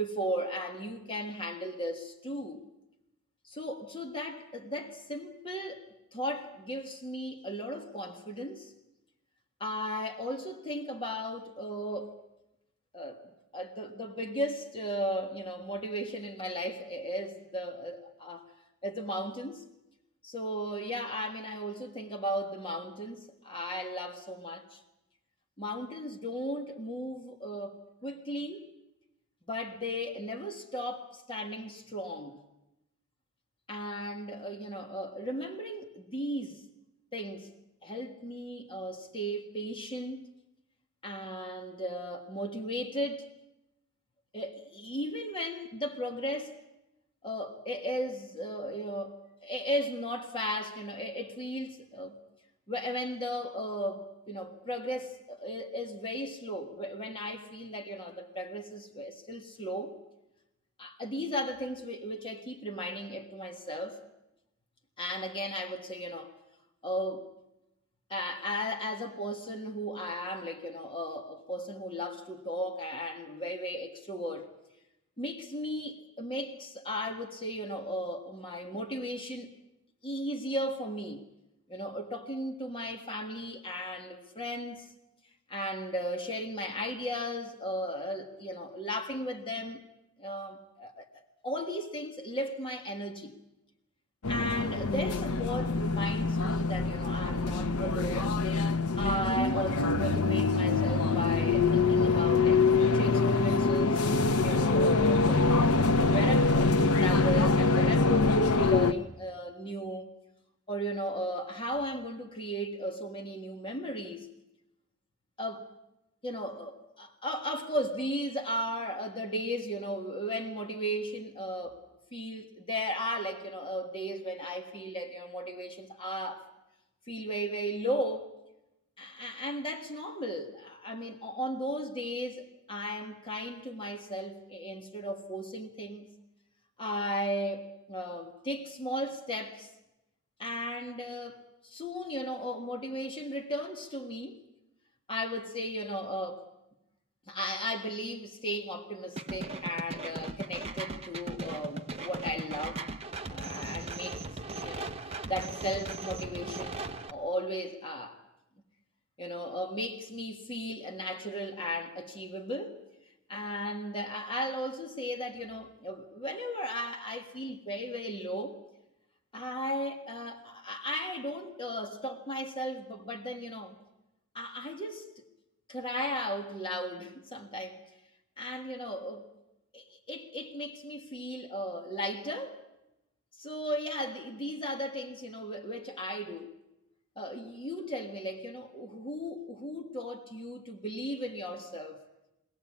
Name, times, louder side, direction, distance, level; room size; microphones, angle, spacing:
voice 1, 0.0-2.6 3.4-8.7 9.6-12.1 12.9-13.2 13.5-18.4 18.8-19.7 20.2-24.8 25.6-28.7 29.5-32.4 33.7-36.6 37.1-37.5 37.8-40.3 41.0-43.3 44.3-46.6 47.2-52.2 52.7-59.9 60.8-64.0 65.0-66.3 66.8-67.2 68.1-74.5 75.2-79.5 80.0-81.2 81.7-84.9 85.5-89.8 90.2-91.0 91.4-93.3 94.3-98.4 99.0-104.0 104.4-105.5 105.9-110.1 110.7-114.3 115.4-115.7 116.2-121.8 122.1-126.5 127.1-128.3 129.0-136.1 136.8-139.7 140.4-141.4 141.6-144.4 145.1-146.4 147.3-152.9 153.3-156.8 157.1-158.2 159.2-162.8 163.3-168.6 169.3-173.8 174.3-175.1 175.7-177.8 178.4-179.2 179.7-182.6 183.4-186.5 187.2-192.0, equal, 25° left, 1.7 m, -36 dB
sound 1, 94.2-108.9, left 3 dB, 85° left, 0.8 m, -25 dB
Roland Exceptions, 149.2-157.1, right 2 dB, 30° right, 0.8 m, -38 dB
23.0 x 17.0 x 8.5 m
head